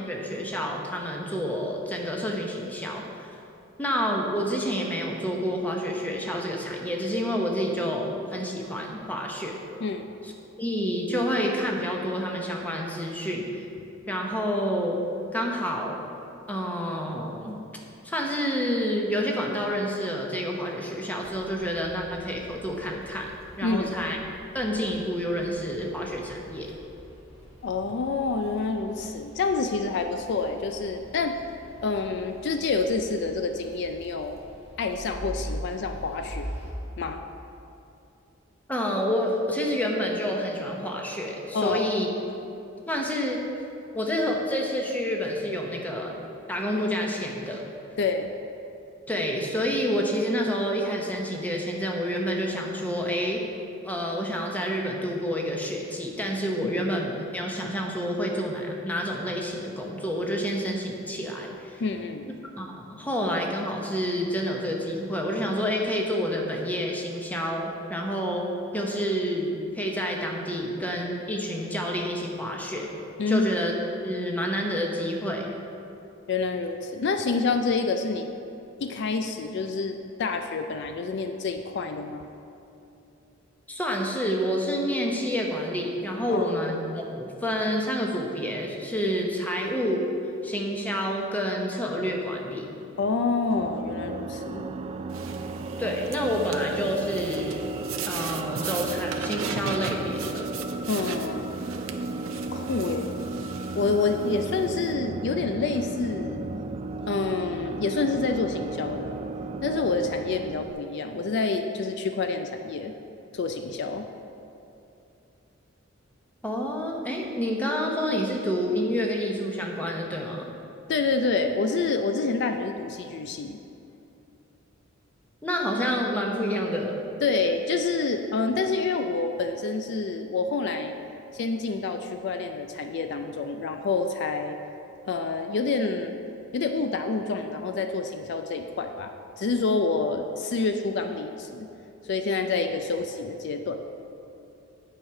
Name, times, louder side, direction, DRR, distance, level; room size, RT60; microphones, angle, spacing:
voice 1, 0.1-3.3 3.8-9.6 10.2-10.3 10.6-13.6 14.1-15.0 15.3-16.0 16.5-17.6 18.0-23.3 23.6-24.2 24.5-26.7 38.7-42.1 42.9-43.4 43.9-46.2 46.5-47.6 49.1-53.4 53.8-61.8 62.6-68.5 68.7-72.9 73.3-73.7 74.0-75.5 83.7-90.1 90.4-92.7 95.8-97.6 98.0-100.5 116.4-120.5 125.4-126.9, equal, 10° left, 0 dB, 0.9 m, -28 dB
sound 1, 21.2-36.7, equal, 30° left, 1.6 m, -43 dB
voice 2, 23.6-24.0 27.6-31.4 31.8-34.4 34.8-36.5 37.0-37.3 41.5-41.8 48.0-48.3 56.6-56.8 61.8-62.3 73.2-73.5 76.3-78.3 78.8-82.3 86.3-86.6 93.0-94.7 100.9-101.5 102.3-103.1 103.7-106.5 107.1-109.2 109.6-112.9 113.3-114.1 120.9-123.6 127.2-130.9 131.3-134.6 135.1-136.1 136.5-139.1 139.4-141.7 142.0-143.7, left 4 dB, 60° left, 6 dB, 0.4 m, -27 dB
ab abyss atmos, 93.4-110.7, right 3 dB, 30° right, 0.3 m, -34 dB
sound 2, 95.1-104.9, right 6 dB, 85° right, 0.6 m, -38 dB
8.9 x 4.8 x 5.8 m, 2.7 s
head